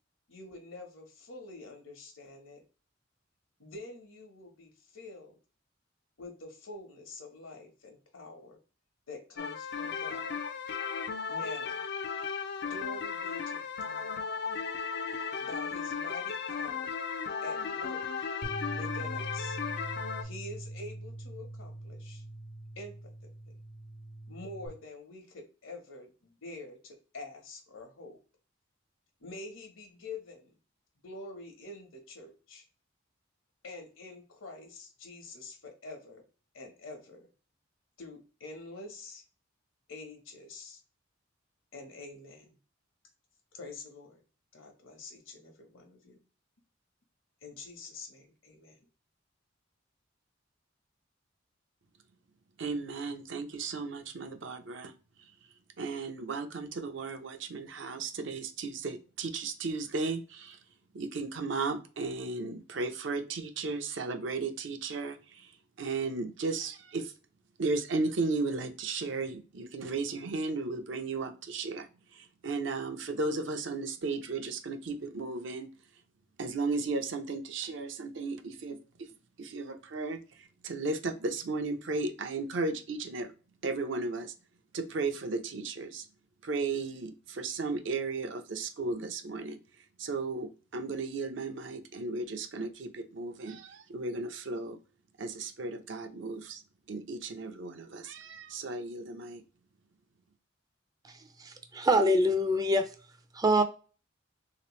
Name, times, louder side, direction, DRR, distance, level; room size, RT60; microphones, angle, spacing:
voice 1, 0.3-2.6 3.6-5.3 6.2-8.6 9.1-10.4 11.3-11.8 12.6-14.3 15.4-16.9 17.4-18.0 18.7-19.6 20.2-22.2 22.8-23.6 24.3-28.2 29.2-30.5 31.0-32.6 33.6-36.2 36.5-37.3 38.0-39.2 39.9-40.8 41.7-42.6 43.5-44.2 44.5-46.2 47.4-48.9, left 2 dB, 80° left, 4 dB, 1.1 m, -46 dB
sound 1, 9.4-20.2, left 6 dB, 55° left, 0.4 m, -35 dB
Bass guitar, 18.4-24.7, right 1 dB, 90° right, 0.9 m, -42 dB
voice 2, 52.6-54.9 55.8-60.6 60.9-65.5 65.8-67.1 67.6-75.7 76.4-79.1 79.4-83.3 83.6-84.3 84.7-86.1 86.4-89.6 90.0-94.8 95.2-96.6 96.9-99.4, right 3 dB, 65° right, 7 dB, 0.6 m, -35 dB
voice 3, 101.4-102.9 103.3-103.6, equal, 20° right, 8 dB, 0.4 m, -25 dB
3.3 x 3.0 x 3.0 m, 0.36 s
head